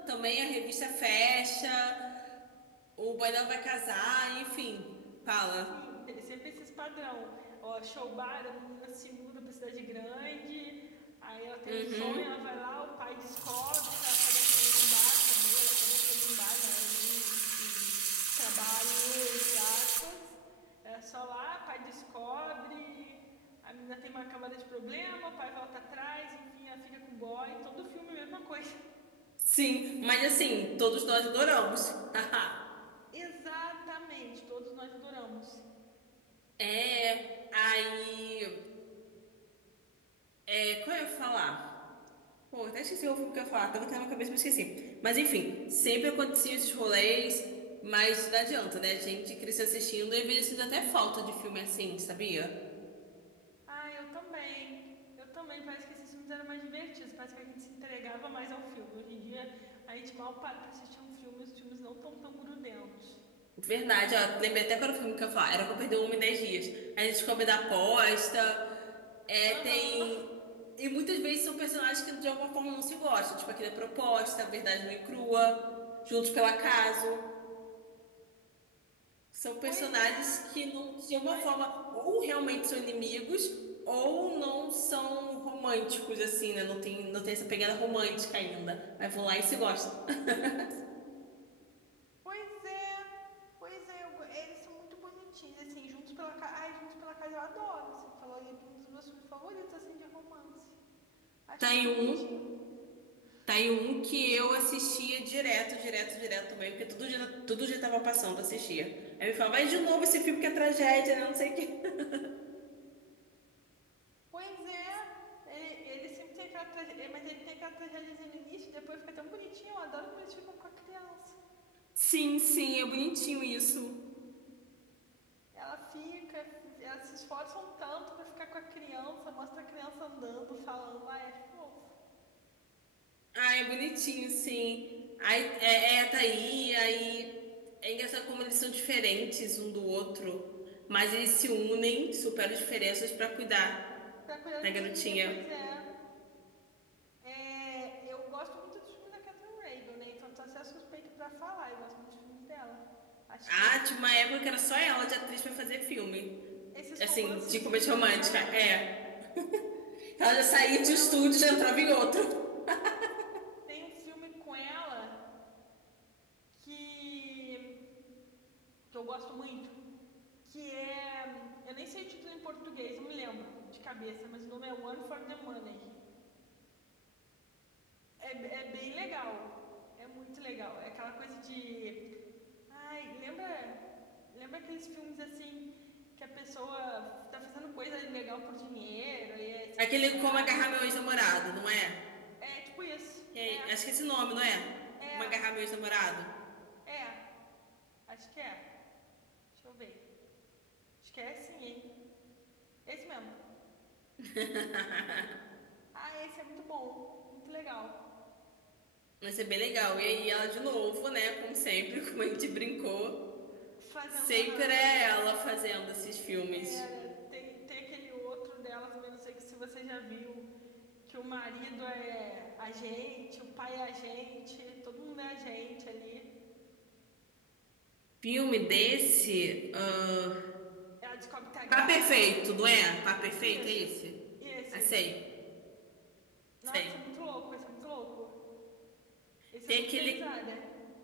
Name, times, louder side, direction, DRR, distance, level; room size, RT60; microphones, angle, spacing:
voice 1, 0.1-2.2 3.0-4.9 5.3-5.7 11.7-12.3 29.5-32.6 36.6-37.2 37.5-38.6 40.5-41.6 42.5-44.7 45.0-47.4 47.8-52.5 63.6-68.9 69.3-70.2 70.8-75.6 76.1-77.2 79.4-80.3 80.5-83.5 83.9-90.7 101.6-102.2 103.5-108.9 109.2-112.3 122.0-124.0 133.3-134.8 135.2-137.3 137.8-140.4 140.9-143.8 144.6-145.4 153.5-156.3 157.0-158.9 159.4-159.7 160.0-162.4 162.7-163.5 189.8-192.0 193.3-194.7 195.1-196.3 204.2-205.3 209.2-213.2 214.3-216.8 228.2-230.5 231.7-234.2 234.7-235.1 236.7-236.9 239.7-240.2, right 5 dB, 40° right, 8 dB, 0.7 m, -31 dB
voice 2, 5.7-23.2 23.6-28.8 33.1-35.6 53.7-54.8 55.2-63.2 69.4-70.2 79.6-80.4 81.3-81.6 92.2-93.1 93.6-100.7 101.5-102.4 103.2-103.5 114.3-115.1 115.5-121.4 125.5-131.9 144.3-145.9 147.2-152.8 153.3-153.7 156.7-158.6 160.2-161.2 163.7-165.2 166.6-167.8 168.9-169.7 170.5-173.5 173.8-175.9 178.2-179.5 180.0-182.2 182.7-183.8 184.3-189.8 190.1-190.7 192.4-193.7 195.0-195.4 196.9-197.2 198.1-198.6 199.6-200.0 201.0-201.8 202.9-203.3 205.1-205.3 205.9-207.0 207.3-207.9 213.8-214.8 216.5-220.7 221.1-226.3 228.7-228.8 231.0-232.5 233.4-233.9 234.4-234.9 236.6-238.3 239.5-240.6, right 2 dB, 15° right, 2 dB, 1.0 m, -45 dB
sound 1, 13.4-20.0, right 8 dB, 70° right, 1.0 m, -30 dB
16.0 x 8.9 x 3.3 m, 2.3 s
head